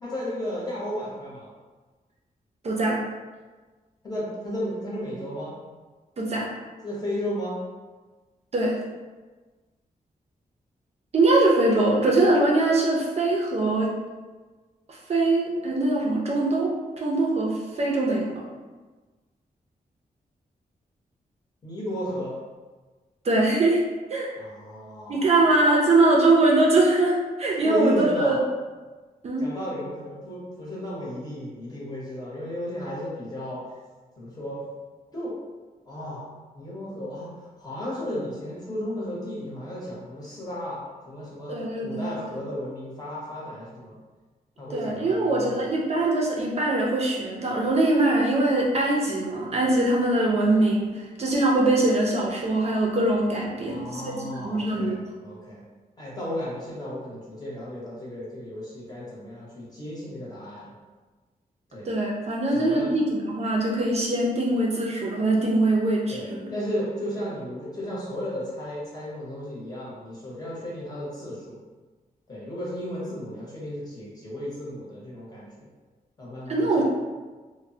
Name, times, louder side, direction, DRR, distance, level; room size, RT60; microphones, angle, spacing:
voice 1, 0.0-1.5 4.0-5.5 6.8-7.6 21.6-22.4 24.4-25.3 27.6-28.3 29.4-33.6 34.2-34.6 35.1-35.3 35.9-37.3 37.6-43.9 44.6-45.7 53.6-55.6 56.0-60.7 61.7-61.9 62.5-62.9 66.1-71.6 72.3-75.7 76.2-76.8, equal, 25° left, -6 dB, 0.8 m, -34 dB
voice 2, 2.6-3.0 6.2-6.5 8.5-8.8 11.1-14.0 14.9-16.7 17.0-18.4 23.2-23.8 24.1-24.3 25.1-27.1 27.4-28.4 29.2-29.5 41.5-42.2 44.7-55.1 61.9-66.5 76.5-76.8, right 2 dB, 45° right, -3 dB, 0.4 m, -22 dB
3.1 x 2.0 x 2.6 m, 1.3 s
wide cardioid pair, 155°, 16 cm